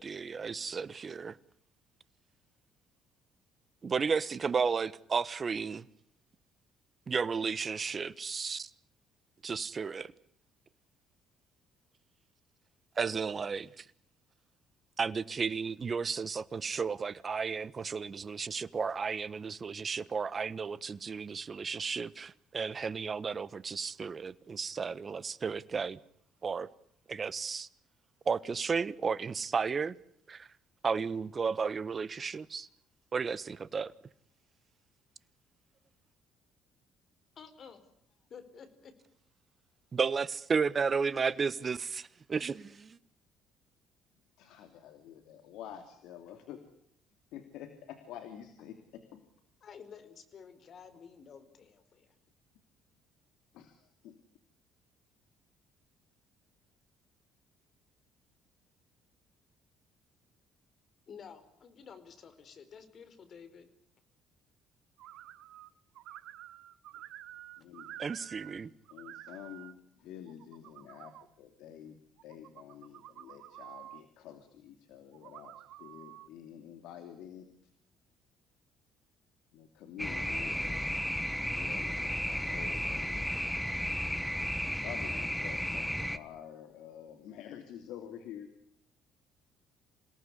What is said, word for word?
the A I said here. What do you guys think about like offering your relationships to spirit? As in like abdicating your sense of control of like I am controlling this relationship, or I am in this relationship, or I know what to do in this relationship, and handing all that over to spirit instead, and let spirit guide, or I guess orchestrate or inspire how you go about your relationships. What do you guys think of that? Don't let spirit meddle in my business. I gotta hear that. Why, Stella? Why you say that? I ain't letting spirit guide me no damn where. No, you know I'm just talking shit. That's beautiful, David. I'm screaming. In some villages in Africa, they they won't even let y'all get close to each other without spirit being invited in. The community. Our uh, marriages over here.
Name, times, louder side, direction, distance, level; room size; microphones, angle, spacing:
voice 1, 0.0-1.4 3.8-5.9 7.1-8.7 9.4-10.1 13.0-13.8 15.0-26.0 26.4-26.7 27.1-27.7 28.2-29.9 30.3-30.5 30.8-32.7 33.1-33.9 39.9-43.0 68.0-68.7, right 5 dB, 40° right, 1.2 m, -33 dB
voice 2, 37.4-37.8 38.3-38.9 49.6-52.1 61.1-63.7, left 6 dB, 55° left, 4.5 m, -51 dB
voice 3, 44.4-46.6 47.3-49.2 53.5-54.2 67.6-67.9 68.4-72.0 72.2-75.5 75.8-77.5 79.5-81.0 81.4-83.2 84.8-88.5, left 10 dB, 75° left, 2.9 m, -48 dB
sound 1, 65.0-65.7 66.0-68.6 68.9-69.7 70.3-71.2 72.2-74.0 75.1-76.3, right 13 dB, 70° right, 1.2 m, -50 dB
sound 2, 80.0-86.2, equal, 5° left, 1.7 m, -34 dB
28.0 x 18.5 x 9.9 m
supercardioid pair, 65°, 0 cm